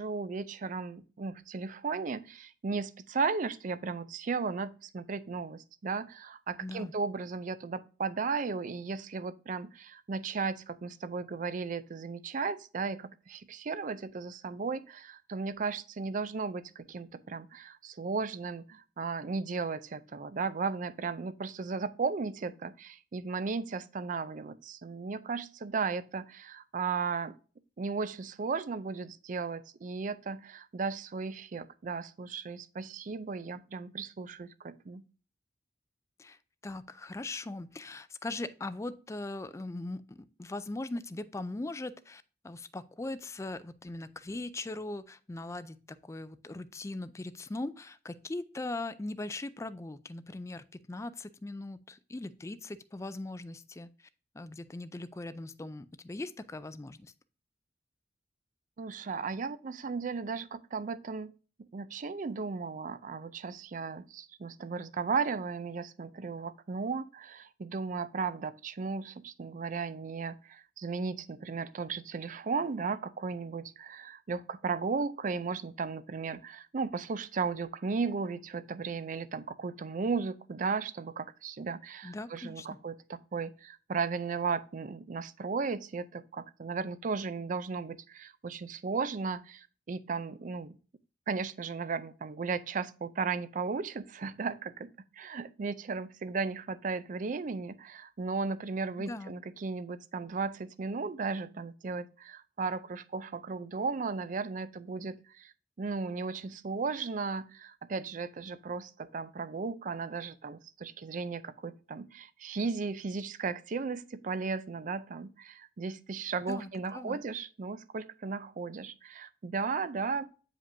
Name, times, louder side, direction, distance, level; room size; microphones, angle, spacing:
voice 1, 0.0-27.4 27.8-35.0 58.8-61.3 61.7-90.7 91.3-105.5 105.8-120.3, right 4 dB, 45° right, 0.4 m, -35 dB
voice 2, 6.6-7.0 36.2-54.1 54.3-57.1 82.0-82.8 99.0-99.3 116.5-117.2, left 2 dB, 15° left, 0.3 m, -40 dB
8.6 x 5.1 x 2.6 m
head